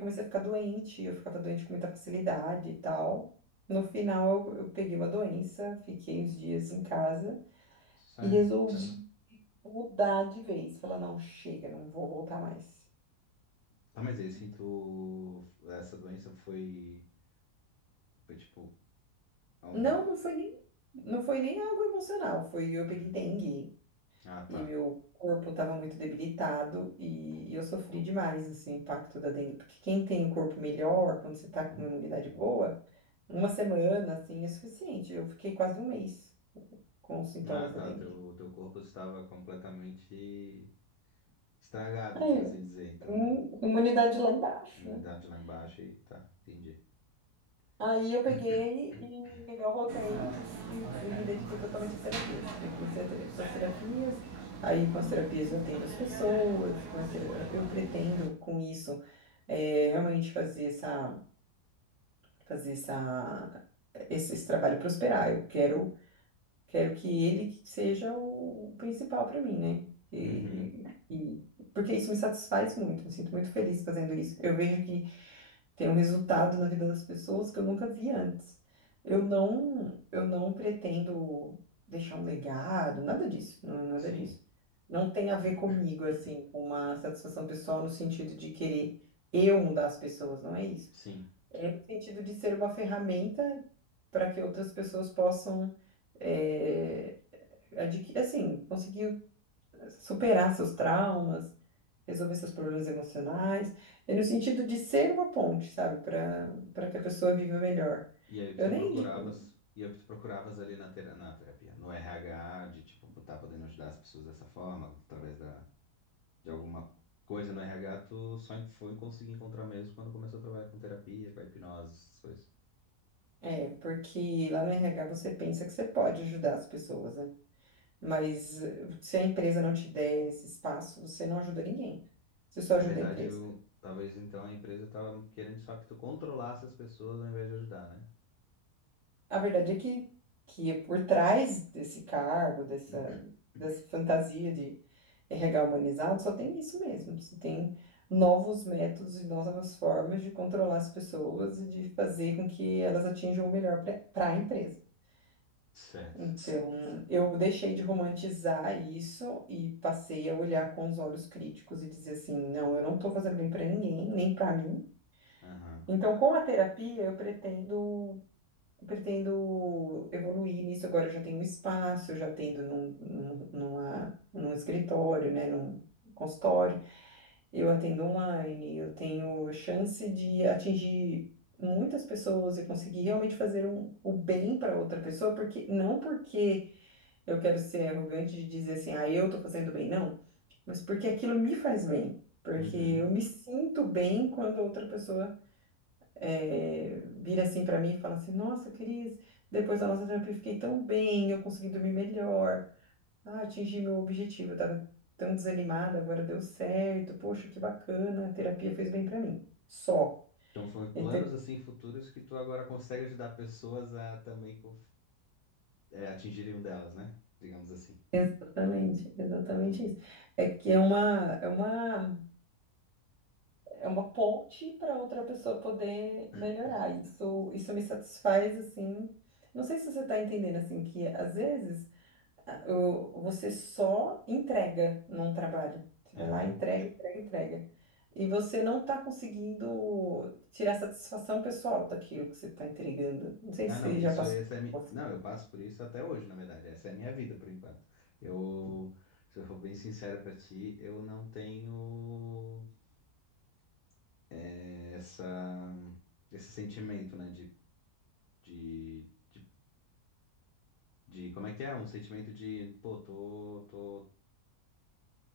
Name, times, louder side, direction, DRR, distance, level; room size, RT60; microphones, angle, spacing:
voice 1, 0.0-3.3 3.7-7.4 8.2-9.0 9.6-12.6 19.7-20.6 21.0-23.7 24.5-24.9 25.2-29.6 29.9-32.8 33.3-36.1 37.1-38.0 42.1-42.5 43.1-45.0 47.8-50.3 50.7-54.2 54.6-59.1 59.5-61.2 62.5-63.5 64.1-65.9 66.7-69.9 70.1-70.8 71.1-71.4 71.7-78.3 79.0-81.5 81.9-84.3 84.9-88.9 89.3-90.8 91.5-93.6 94.1-95.8 96.2-97.1 97.7-99.2 99.7-101.5 102.1-108.0 108.6-109.3 123.4-127.3 128.0-130.4 130.6-132.0 132.6-133.3 139.3-140.0 140.5-143.2 143.6-144.7 145.3-147.7 148.1-154.7 156.2-164.8 165.9-168.2 168.9-175.8 176.2-181.3 181.6-186.7 187.3-190.1 190.7-192.1 192.4-195.3 196.2-199.1 199.5-202.6 203.2-204.8 205.2-209.4 209.7-210.1 210.9-211.2 218.1-218.3 218.5-222.2 223.7-229.1 229.5-231.8 232.5-235.8 236.1-237.6 238.2-244.3, equal, 55° right, -7 dB, 1.3 m, -32 dB
voice 2, 8.0-8.4 13.9-17.0 18.3-18.7 19.6-20.0 22.9-23.1 24.2-24.7 27.3-27.4 31.7-31.8 32.3-32.4 37.4-40.7 41.7-43.3 44.8-46.8 48.3-48.6 48.9-49.5 70.2-70.7 84.0-84.3 85.4-85.8 90.9-91.2 108.3-115.6 116.4-116.8 117.3-122.4 132.8-133.5 133.8-138.0 142.9-143.2 143.5-143.6 155.7-156.3 165.4-165.9 192.6-193.0 210.5-214.8 215.9-217.1 217.4-217.9 219.5-219.8 226.3-226.7 236.2-236.5 243.7-252.7 254.3-256.0 256.3-257.5 258.4-259.4 261.1-264.0, left 5 dB, 75° left, -3 dB, 1.3 m, -42 dB
sound 1, 49.9-58.3, right 5 dB, 75° right, 1.2 m, -41 dB
3.6 x 2.6 x 2.8 m, 0.39 s
omnidirectional pair, 1.7 m